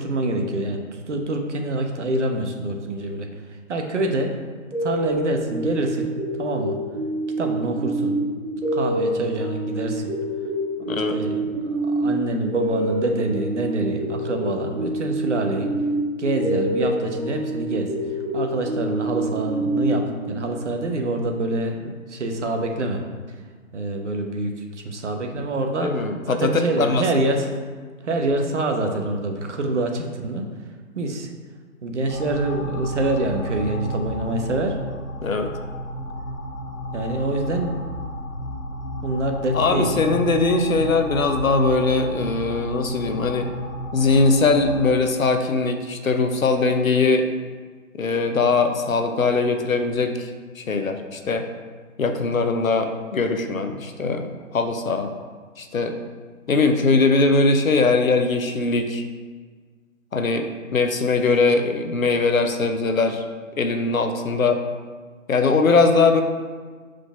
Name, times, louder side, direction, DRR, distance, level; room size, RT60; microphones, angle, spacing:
voice 1, 0.0-3.3 3.7-4.3 4.8-6.1 6.4-6.8 7.4-8.1 8.7-10.1 10.9-15.7 16.2-17.9 18.3-23.0 23.7-27.5 28.0-30.4 30.9-31.3 31.8-34.8 36.9-38.0 39.0-39.9, right 2 dB, 55° right, 3 dB, 1.1 m, -26 dB
sound 1, 4.7-21.1, right 1 dB, 5° right, 0.8 m, -27 dB
voice 2, 25.8-26.5 26.8-27.0 35.2-35.5 39.5-43.5 43.9-47.3 48.0-50.3 50.6-51.4 52.0-54.3 54.5-55.1 55.6-55.9 56.5-59.0 60.1-60.5 60.7-63.2 63.6-64.6 65.3-66.2, left 3 dB, 75° left, 6 dB, 0.9 m, -21 dB
sound 2, 32.1-44.9, equal, 90° left, 1.5 m, -32 dB
4.9 x 4.0 x 5.6 m, 1.5 s
figure-of-eight pair, 135°, 41 cm